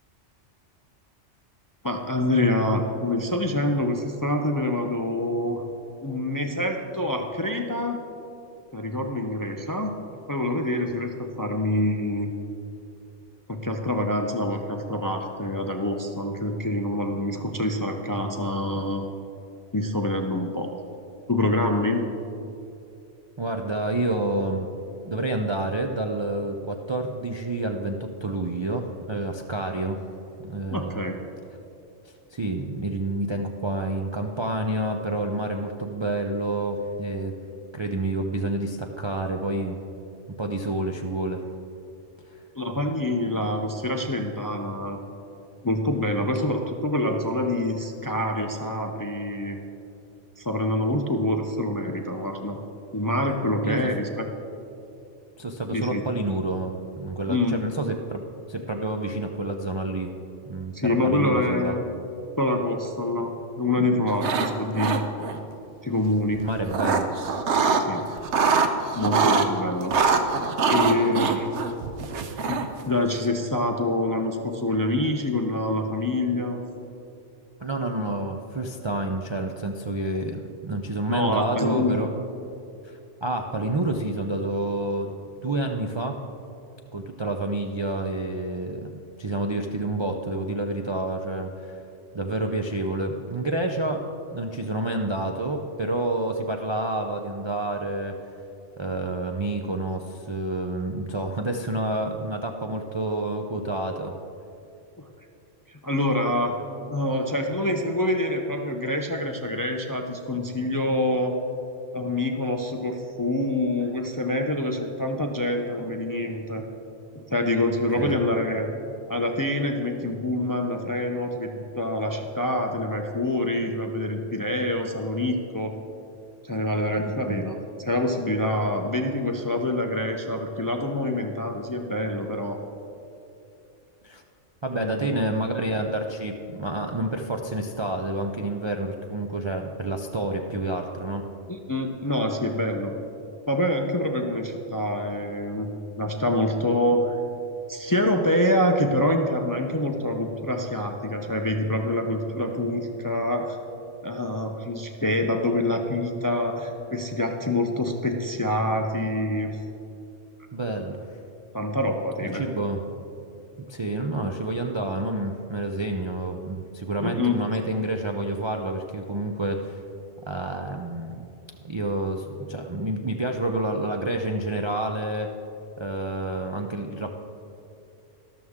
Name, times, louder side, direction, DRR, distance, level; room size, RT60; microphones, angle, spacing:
voice 1, 1.8-5.6 6.0-8.0 8.7-9.9 10.3-12.3 13.5-19.0 19.7-20.7 21.3-22.0 30.7-31.1 42.5-45.0 45.6-49.6 50.4-52.6 52.9-54.3 55.7-56.0 57.3-57.6 60.7-61.8 62.4-65.0 65.8-66.4 67.8-68.1 68.9-70.0 70.7-71.5 72.4-72.6 72.9-76.6 81.1-82.1 105.7-106.6 106.9-111.4 111.9-116.6 117.1-118.7 119.1-125.8 126.4-132.6 134.8-135.2 141.5-142.9 143.5-145.7 146.0-147.2 147.7-153.6 154.0-159.6 161.5-162.4 167.0-167.3, left 1 dB, 25° left, 4 dB, 0.4 m, -26 dB
voice 2, 23.4-24.7 25.0-30.0 30.4-31.0 32.3-37.3 37.7-39.8 40.4-41.5 42.3-42.4 53.6-53.9 55.4-58.2 58.5-60.1 60.5-61.8 66.4-67.1 77.6-82.1 82.8-86.2 86.9-91.8 92.1-94.0 94.3-98.2 98.8-104.2 118.0-118.2 127.0-127.4 134.0-134.2 134.6-141.3 160.5-161.1 162.3-162.8 163.7-169.8 170.3-171.3 171.6-175.3 175.8-177.1, right 2 dB, 40° right, 3 dB, 0.4 m, -29 dB
Small Dog Growling, 64.1-64.5 64.8-65.4 66.3-67.8 68.2-69.5 69.9-72.8, right 5 dB, 70° right, 1.1 m, -23 dB
13.0 x 12.5 x 3.6 m, 2.7 s
omnidirectional pair, 1.2 m